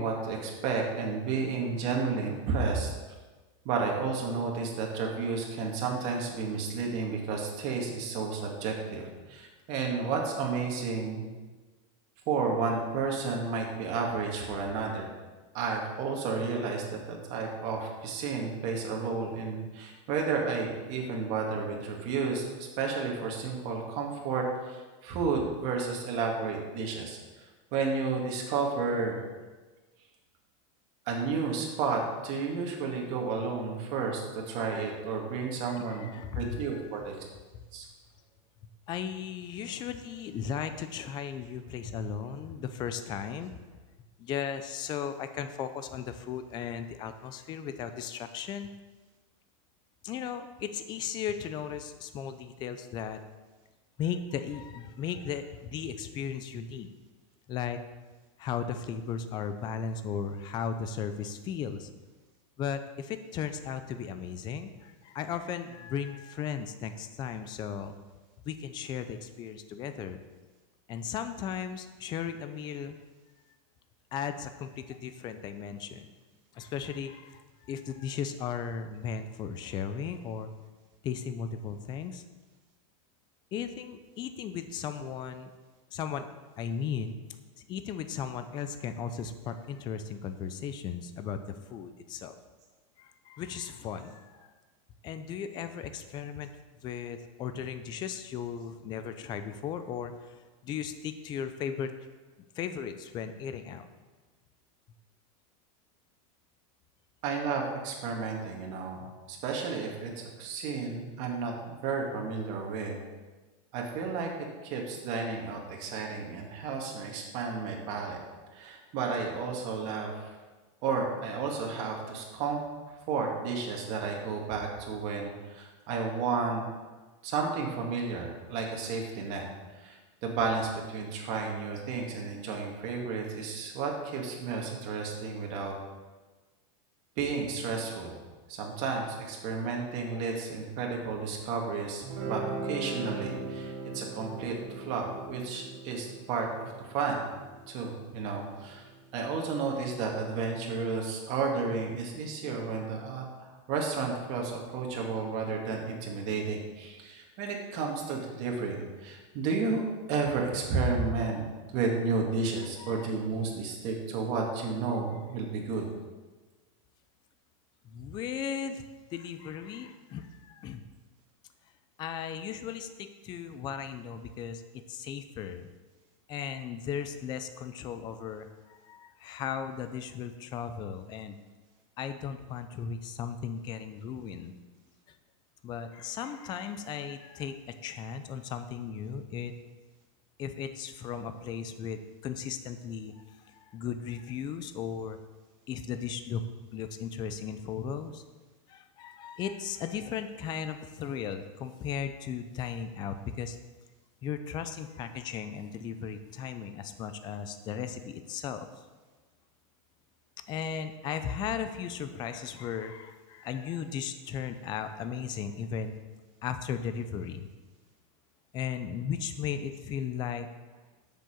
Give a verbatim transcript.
what to expect and being genuinely impressed. But I also noticed that reviews can sometimes be misleading because taste is so subjective. And what's amazing for one person might be average for another. I've also realized that the type of cuisine plays a role in whether I even bother with reviews, especially for simple comfort food versus elaborate dishes. When you discover a new spot, do you usually go alone first to try it or bring someone with you for the experience? I usually like to try a new place alone the first time, just so I can focus on the food and the atmosphere without distraction. You know, it's easier to notice small details that make the e- make the, the experience unique, like how the flavors are balanced or how the service feels. But if it turns out to be amazing, I often bring friends next time so we can share the experience together. And sometimes sharing a meal adds a completely different dimension, especially if the dishes are meant for sharing or tasting multiple things. Eating eating with someone someone I mean eating with someone else can also spark interesting conversations about the food itself, which is fun. And do you ever experiment with ordering dishes you've never tried before, or do you stick to your favorite favorites when eating out? I love experimenting, you know, especially if it's a cuisine I'm not very familiar with. I feel like it keeps dining out exciting and helps me expand my palate. But I also love, or I also have those comfort dishes that I go back to when I want something familiar, like a safety net. The balance between trying new things and enjoying favorites is what keeps meals interesting without being stressful. Sometimes experimenting leads to incredible discoveries, but occasionally it's a complete flop, which is part of the fun too, you know. I also noticed that adventurous ordering is easier when the uh, restaurant feels approachable rather than intimidating. When it comes to delivery, do you ever experiment with new dishes or do you mostly stick to what you know will be good? With delivery, I usually stick to what I know because it's safer and there's less control over how the dish will travel, and I don't want to risk something getting ruined. But sometimes I take a chance on something new it if it's from a place with consistently good reviews or if the dish look, looks interesting in photos. It's a different kind of thrill compared to dining out because you're trusting packaging and delivery timing as much as the recipe itself. And I've had a few surprises where a new dish turned out amazing even after delivery, and which made it feel like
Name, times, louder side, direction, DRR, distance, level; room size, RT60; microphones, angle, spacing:
voice 1, 0.0-2.9 3.7-11.3 12.3-15.1 15.5-27.2 27.7-29.2 31.1-37.1 37.7-37.8 107.2-113.0 113.7-114.3 114.6-118.2 118.5-120.3 120.8-122.6 123.1-126.6 127.2-129.5 129.8-135.7 137.2-138.1 138.5-147.3 147.7-148.8 149.1-153.2 153.7-159.8 160.1-161.5 161.7-165.9, right 4 dB, 45° right, 0 dB, 2.0 m, -32 dB
voice 2, 35.7-36.9 37.5-37.6 38.9-43.6 44.2-48.7 50.0-53.2 54.0-56.9 57.5-57.8 58.4-61.9 62.6-67.9 68.4-70.2 70.9-73.0 74.1-76.1 76.5-80.5 81.0-82.2 83.5-85.5 85.9-86.3 86.6-87.1 87.7-92.4 93.0-94.5 95.0-96.5 96.8-101.9 102.6-103.9 162.8-163.1 167.8-170.8 172.0-175.7 176.3-181.4 182.0-184.5 185.6-189.5 190.4-195.2 195.7-196.4 196.7-198.2 198.7-203.6 204.2-208.8 210.5-216.0 216.4-217.5 218.5-220.5, left 7 dB, 25° left, 10 dB, 0.6 m, -36 dB
Guitar, 142.0-149.1, right 3 dB, 75° right, 2.5 m, -39 dB
8.0 x 6.8 x 6.4 m, 1.3 s
supercardioid pair, 160°, 16 cm